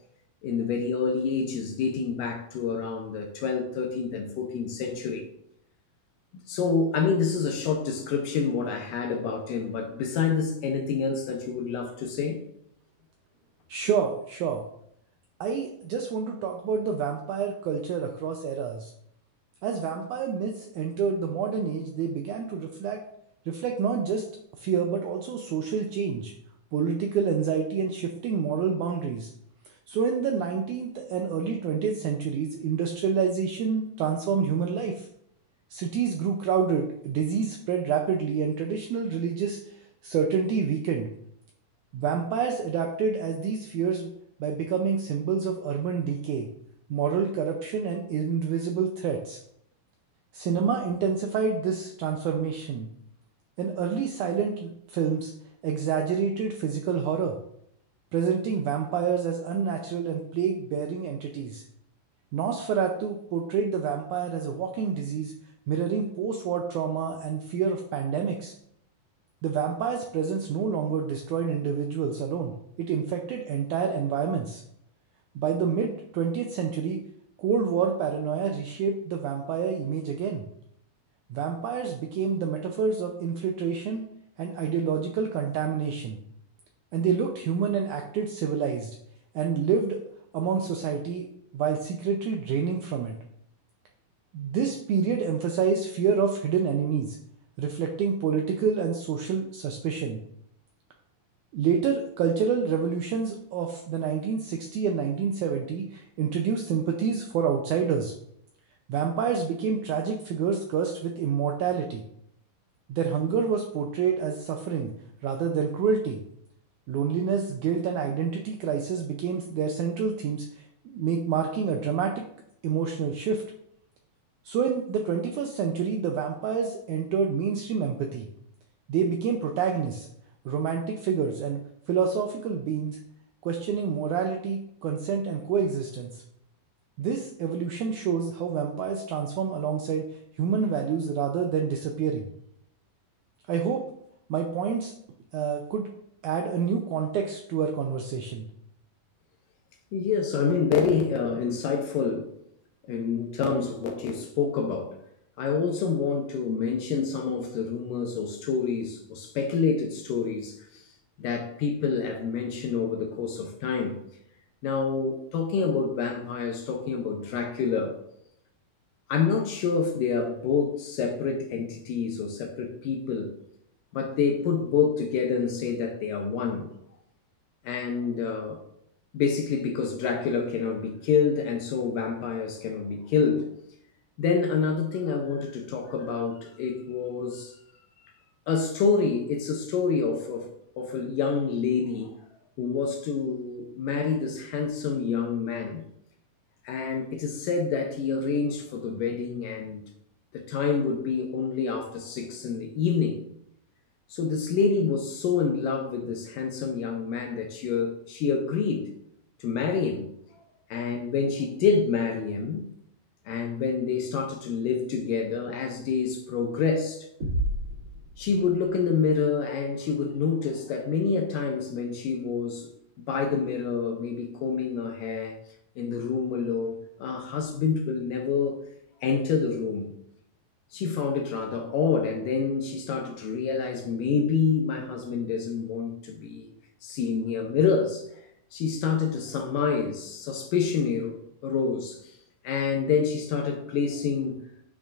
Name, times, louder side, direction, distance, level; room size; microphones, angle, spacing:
voice 1, 0.4-5.3 6.5-12.4 149.9-152.3 152.9-154.9 155.4-160.8 161.2-164.0 164.6-168.0 169.1-173.3 173.9-176.7 177.6-178.6 179.1-183.5 184.2-187.5 188.5-190.5 190.8-192.2 192.6-195.8 196.6-199.8 200.3-203.2 204.1-208.9 209.4-210.1 210.7-212.7 213.3-217.1 218.2-222.7 223.0-225.3 225.8-228.6 229.0-229.9 230.7-236.5 236.8-238.1 238.5-241.2 241.4-242.0 242.4-244.4, left 5 dB, 75° left, 2.3 m, -27 dB
voice 2, 13.7-14.6 15.4-18.9 19.6-23.0 23.5-24.3 24.6-26.3 26.7-29.3 29.7-35.1 35.7-41.1 41.9-44.1 44.4-46.5 46.9-49.4 50.3-52.9 53.6-55.3 55.6-57.4 58.1-61.6 62.3-65.3 65.7-68.5 69.4-74.6 75.4-77.0 77.4-80.4 81.3-84.0 84.4-86.2 86.9-89.0 89.4-90.0 90.3-93.2 94.3-97.2 97.6-100.2 101.5-108.1 108.9-112.0 112.9-114.9 115.2-116.2 116.9-122.3 122.6-123.4 124.5-128.3 128.9-130.1 130.5-131.6 131.9-133.0 133.4-136.2 137.0-140.1 140.4-142.3 143.5-143.9 144.3-144.9 145.3-145.9 146.2-148.5, right 6 dB, 85° right, 1.8 m, -28 dB
sound 1, 217.2-218.9, right 1 dB, 30° right, 2.3 m, -31 dB
8.8 x 6.3 x 2.5 m
omnidirectional pair, 4.1 m